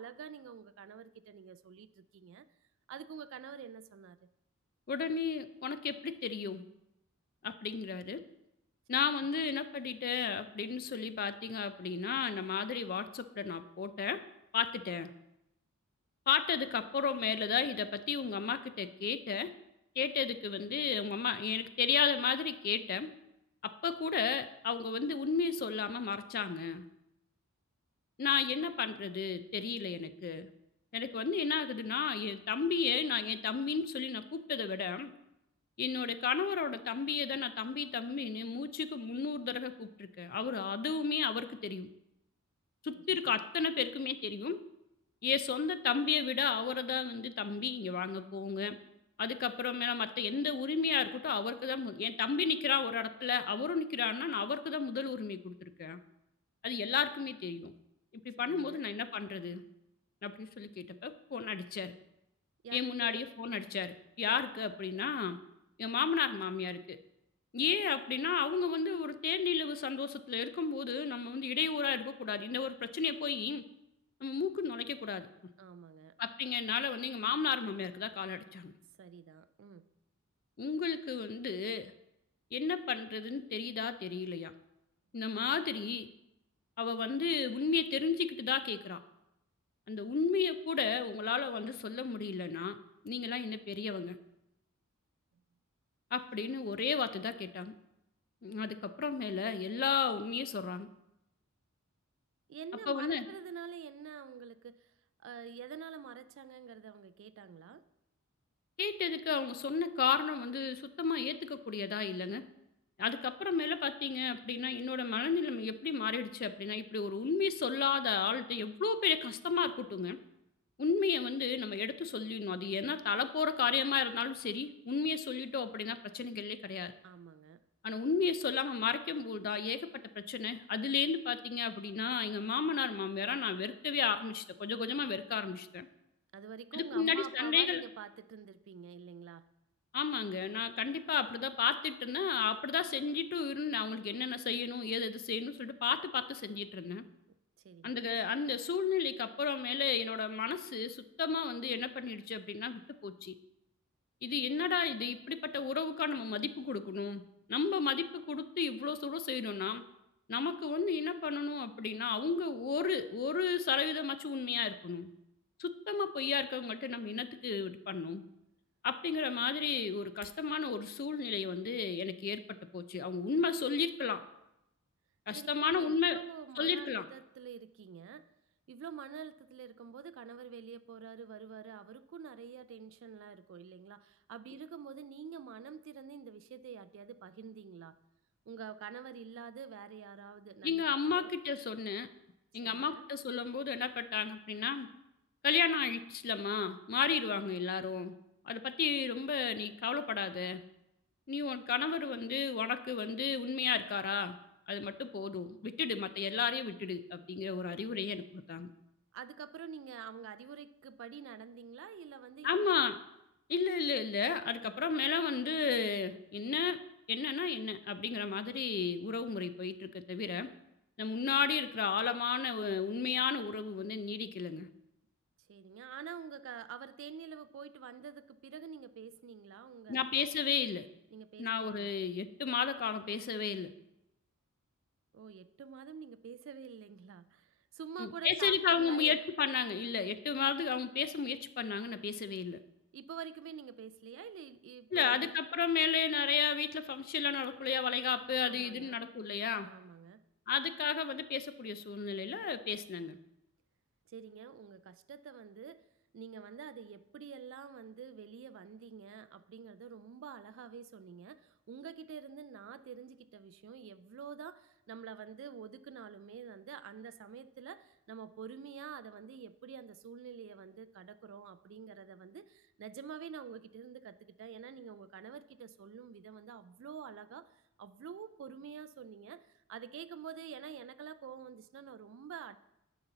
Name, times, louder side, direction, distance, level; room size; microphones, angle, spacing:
voice 1, 0.0-2.5 2.9-4.3 9.2-9.3 42.9-43.4 58.4-58.8 62.6-63.2 75.6-76.2 79.0-79.9 102.5-104.9 105.2-107.8 127.0-127.6 136.3-139.5 147.6-148.1 175.3-178.3 178.7-188.0 188.5-191.3 192.6-193.1 209.1-212.8 225.5-230.1 231.1-231.9 235.1-239.2 242.9-245.3 248.4-249.0 249.6-250.2 254.1-255.8 256.1-277.5 277.8-282.6, right 7 dB, 65° right, 0.3 m, -47 dB
voice 2, 4.9-6.6 7.4-8.2 8.9-14.2 14.5-15.1 16.3-19.5 20.0-23.1 23.6-26.8 28.2-30.5 30.9-35.1 35.8-41.9 42.8-44.6 45.2-48.8 49.2-56.0 56.6-57.7 58.2-59.6 60.2-61.9 62.7-65.4 65.8-67.0 67.5-73.6 74.2-75.3 76.2-78.8 80.6-81.9 82.5-84.5 85.1-86.1 86.8-89.0 89.9-92.8 93.0-94.2 96.1-97.8 98.4-100.9 102.9-103.2 108.8-112.5 113.0-120.2 120.8-126.9 127.8-129.9 130.2-135.9 136.7-137.8 139.9-147.1 147.8-153.4 154.2-157.2 157.5-159.8 160.3-165.1 165.6-168.3 168.8-172.4 172.7-174.2 175.3-176.2 176.6-177.1 190.6-192.1 192.5-194.9 195.4-198.2 198.4-200.6 201.3-204.4 204.7-208.7 212.4-213.0 213.5-216.8 217.1-220.5 221.0-224.7 229.9-230.9 231.4-233.7 238.0-242.6 244.9-249.7 250.5-253.2, left 6 dB, 45° left, 0.4 m, -33 dB
sound 1, 170.0-170.5, right 4 dB, 25° right, 1.8 m, -58 dB
10.5 x 5.8 x 3.9 m
head